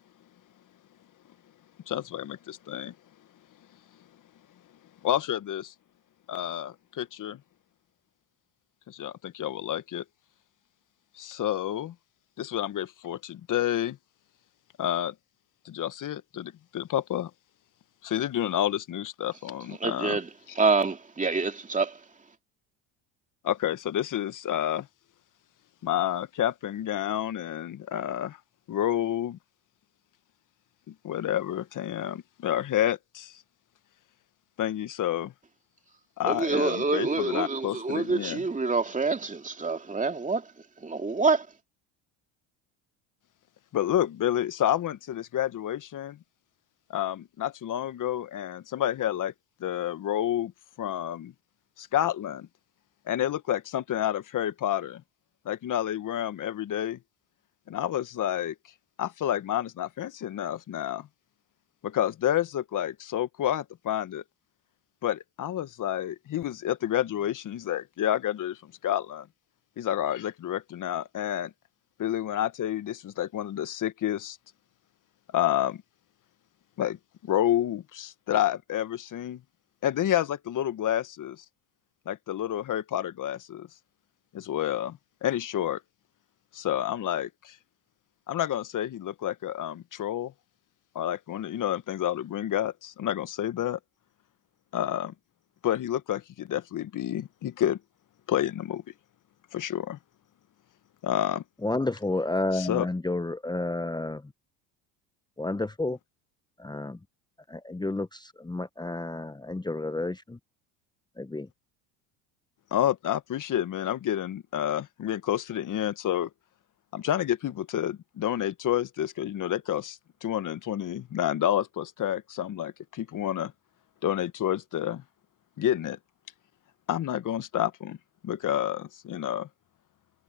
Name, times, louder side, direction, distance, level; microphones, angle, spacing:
voice 1, 1.9-2.9 5.0-5.7 6.3-7.4 8.9-10.0 11.2-12.0 12.4-14.0 14.8-15.1 15.7-17.3 18.0-20.2 23.4-24.9 25.8-28.4 28.7-29.4 30.9-33.4 34.6-35.3 36.2-38.4 43.7-46.2 46.9-49.3 49.6-50.5 50.8-51.3 51.8-52.5 53.1-55.0 55.5-57.0 57.7-58.6 59.0-61.1 61.8-64.2 65.0-69.3 69.8-71.5 72.0-74.4 75.3-75.8 76.8-77.0 77.2-79.4 79.8-81.4 82.1-83.7 84.3-85.8 86.5-87.6 88.3-90.3 91.0-93.8 94.7-95.1 95.6-97.8 98.3-98.8 99.5-100.0 101.0-101.4 102.5-102.9 112.7-116.3 116.9-123.5 124.0-125.0 125.6-126.0 126.9-128.0 128.2-129.5, left 11 dB, 45° left, 1.7 m, -29 dB
voice 2, 19.8-20.3 20.6-22.0 36.2-40.4 40.8-41.5, right 4 dB, 15° right, 2.5 m, -26 dB
voice 3, 101.6-104.2 105.4-106.0 106.6-107.0 107.5-110.4 111.2-111.5, left 2 dB, 10° left, 1.0 m, -30 dB
supercardioid pair, 80°, 44 cm